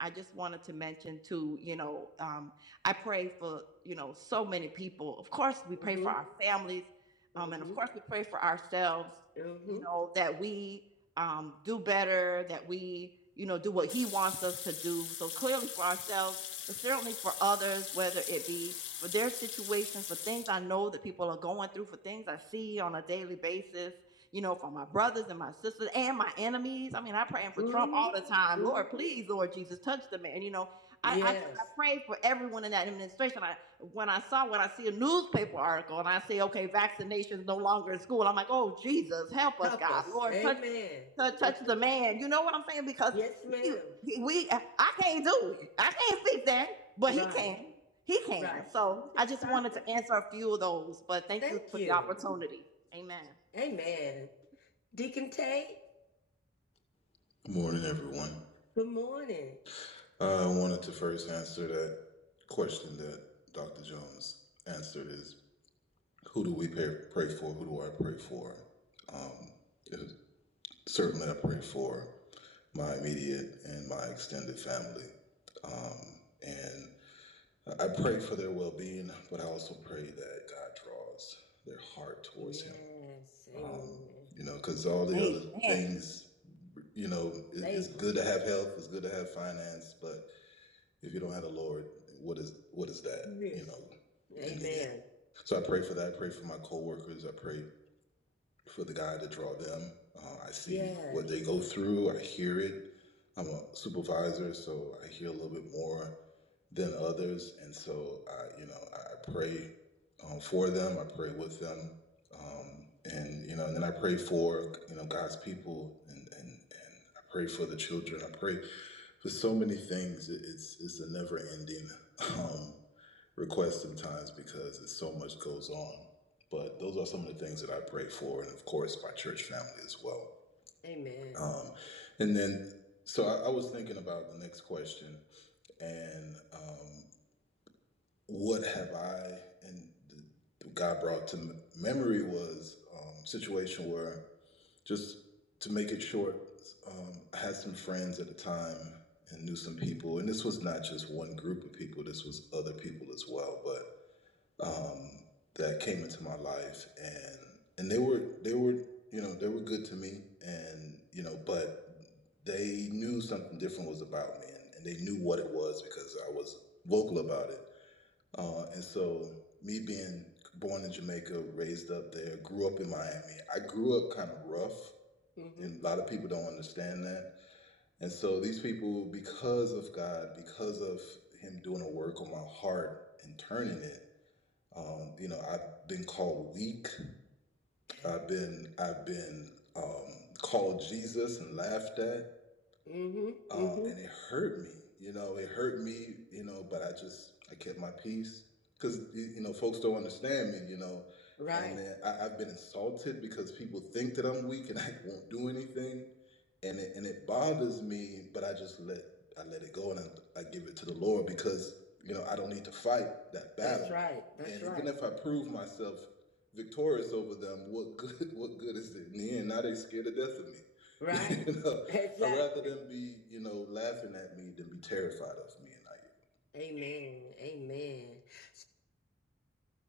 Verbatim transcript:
I just wanted to mention too, you know, um, I pray for, you know, so many people. Of course, we pray mm-hmm. for our families, um, mm-hmm. and of course, we pray for ourselves, mm-hmm. you know, that we um, do better, that we, you know, do what He wants us to do. So clearly for ourselves, but certainly for others, whether it be for their situations, for things I know that people are going through, for things I see on a daily basis, you know, for my brothers and my sisters and my enemies. I mean, I'm praying for mm-hmm. Trump all the time. Mm-hmm. Lord, please, Lord Jesus, touch the man. You know, I, yes. I, I pray for everyone in that administration. I, when I saw, when I see a newspaper article and I say, okay, vaccinations no longer in school, I'm like, oh, Jesus, help us, help God. Us. Lord, touch, touch, touch the man. You know what I'm saying? Because yes, we, we, I can't do it. I can't fix that, but right. he can. He can. Right. So I just wanted to answer a few of those, but thank, thank you for you. the opportunity. Amen. Amen. Deacon Tate? Good morning, everyone. Good morning. Uh, I wanted to first answer that question that Doctor Jones answered is, who do we pray, pray for? Who do I pray for? Um, it, certainly I pray for my immediate and my extended family. Um, and I pray for their well-being, but I also pray that God draws their heart towards yes, Him. Um, you know, because all the amen. other things, you know, it, it's good to have health, it's good to have finance, but if you don't have the Lord, what is what is that? Yes. You know. Amen. So I pray for that. I pray for my coworkers. I pray for the God to draw them. Uh, I see yes. what they go through. I hear it. I'm a supervisor, so I hear a little bit more than others, and so I, you know, I pray um, for them. I pray with them, um, and you know, and then I pray for you know God's people, and and and I pray for the children. I pray for so many things. It's it's a never-ending um, request sometimes because it's so much goes on. But those are some of the things that I pray for, and of course, my church family as well. Amen. Um, and then, so I, I was thinking about the next question. And um, what have I, and the, God brought to memory was um, a situation where, just to make it short, um, I had some friends at the time and knew some people, and this was not just one group of people, this was other people as well, but um, that came into my life, and and they were, they were, you know, they were good to me, and, you know, but they knew something different was about me. And they knew what it was because I was vocal about it. Uh, and so me being born in Jamaica, raised up there, grew up in Miami, I grew up kind of rough, mm-hmm. and a lot of people don't understand that. And so these people, because of God, because of Him doing a work on my heart and turning it, um, you know, I've been called weak. I've been, I've been um, called Jesus and laughed at. Mm-hmm, um, mm-hmm. And it hurt me, you know, it hurt me, you know, but I just, I kept my peace because, you know, folks don't understand me, you know. Right. And then I, I've been insulted because people think that I'm weak and I won't do anything. And it, and it bothers me, but I just let, I let it go and I, I give it to the Lord because, you know, I don't need to fight that battle. That's right. That's and right. even if I prove myself victorious over them, what good, what good is it in the end? Now they're scared to death of me. Right. You know, exactly. I'd rather them be, you know, laughing at me than be terrified of me. And I, Amen. Amen.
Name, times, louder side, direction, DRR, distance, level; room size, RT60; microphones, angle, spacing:
voice 1, 0.0-6.8 7.4-9.1 9.7-10.8 11.2-13.1 13.4-16.3 16.8-18.7 19.0-23.9 24.3-30.7 31.0-31.3 31.8-40.6 41.2-43.1 43.6-43.8 44.0-47.6 48.1-51.6 51.9-52.6 52.9-53.3 85.1-85.8, right 3 dB, 20° right, 11 dB, 0.6 m, -33 dB
voice 2, 5.8-6.1 7.3-7.8 9.4-9.9 27.6-28.1 28.6-29.1 31.0-31.5 39.6-41.1 41.4-41.7 43.1-43.9 47.1-47.4 48.4-48.6 48.9-49.8 51.4-52.1 53.5-54.3 54.9-55.8 58.8-59.6 82.4-84.3 87.6-88.1 93.3-93.7 94.3-95.0 100.7-101.2 130.8-131.5 175.4-175.7 187.9-188.0 192.9-194.0 201.4-201.8 213.6-214.9 221.0-221.3 221.9-222.7 226.5-228.6, left 3 dB, 55° left, 9 dB, 0.6 m, -38 dB
sound 1, 13.9-20.6, left 11 dB, 85° left, 1.8 m, -41 dB
voice 3, 57.4-58.4 59.7-61.9 62.5-63.2 63.5-64.4 64.7-65.3 66.2-68.6 69.1-69.5 69.9-70.1 70.9-72.1 72.3-75.1 75.6-82.8 83.5-84.0 84.4-90.7 91.0-93.3 93.5-93.8 94.4-94.9 95.5-97.6 98.7-102.7 103.4-106.1 106.7-109.7 110.2-111.9 112.3-117.0 117.3-126.0 126.5-130.3 131.3-132.6 133.1-135.5 135.8-137.0 138.3-140.3 140.6-144.2 144.9-145.1 145.6-146.4 146.6-149.0 149.3-153.8 154.6-155.2 155.5-158.8 159.1-162.0 162.4-166.6 166.8-167.9 168.3-170.2 170.5-174.9 175.6-182.9 183.2-184.0 184.7-187.1 188.0-192.2 193.5-198.4 198.8-206.1 206.6-209.0 209.4-211.7 212.0-213.9 214.4-216.0 216.5-222.0 222.2-226.0 226.8-227.1, left 1 dB, 35° left, 6 dB, 2.0 m, -38 dB
14.5 x 13.5 x 6.5 m, 0.96 s
head